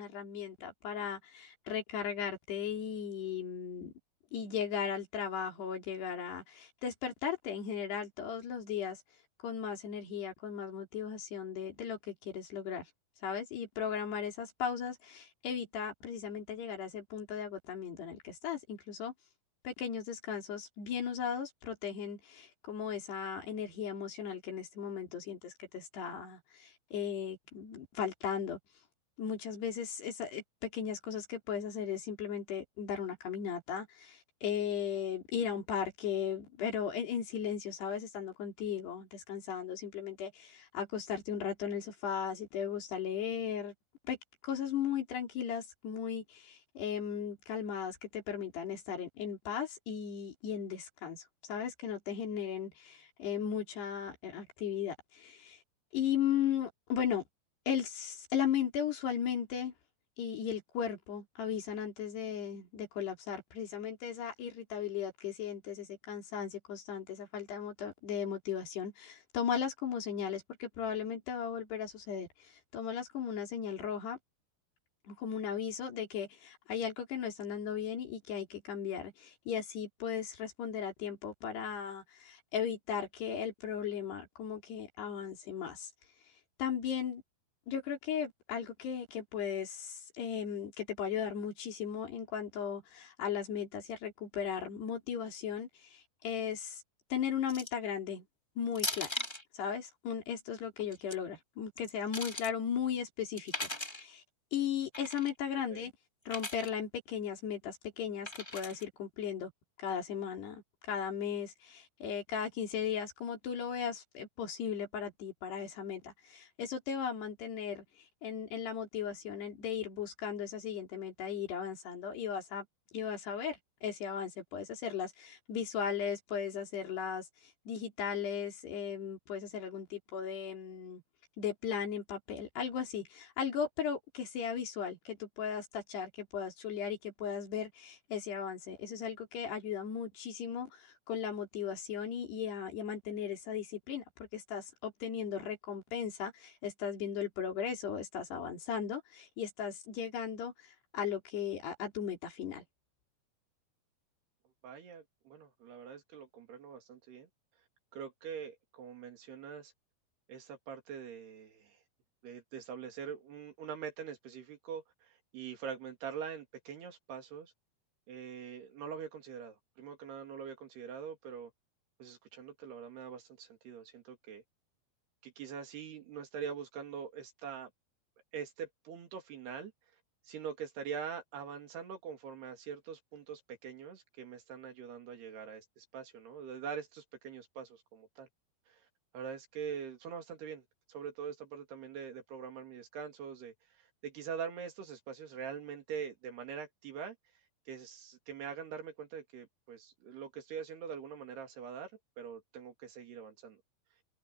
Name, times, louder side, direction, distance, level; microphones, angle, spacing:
voice 1, 0.0-3.9 4.3-9.0 9.4-12.9 13.2-19.1 19.6-28.6 29.2-43.7 44.1-44.2 44.4-51.2 51.5-55.6 55.9-57.2 57.7-59.7 60.2-74.2 75.1-85.9 86.6-87.2 87.7-96.8 97.1-98.2 98.6-99.2 99.5-104.2 104.5-105.9 106.3-109.5 109.8-117.8 118.2-122.7 122.9-127.3 127.7-131.0 131.4-150.5 150.9-152.6, left 8 dB, 90° left, 5.8 m, -37 dB
sound 1, 97.5-97.9 98.7-99.4 100.8-101.1 101.7-102.5 103.4-104.0 104.9-105.3 106.3-106.7 108.2-108.8, left 1 dB, 20° left, 0.8 m, -39 dB
voice 2, 154.6-157.3 157.9-159.7 160.3-161.8 162.2-167.5 168.1-171.5 172.0-174.4 175.2-177.7 178.3-179.7 180.2-188.3 188.7-188.8 189.1-197.2 197.7-201.9 202.2-203.6, right 7 dB, 80° right, 4.9 m, -44 dB
omnidirectional pair, 4.6 m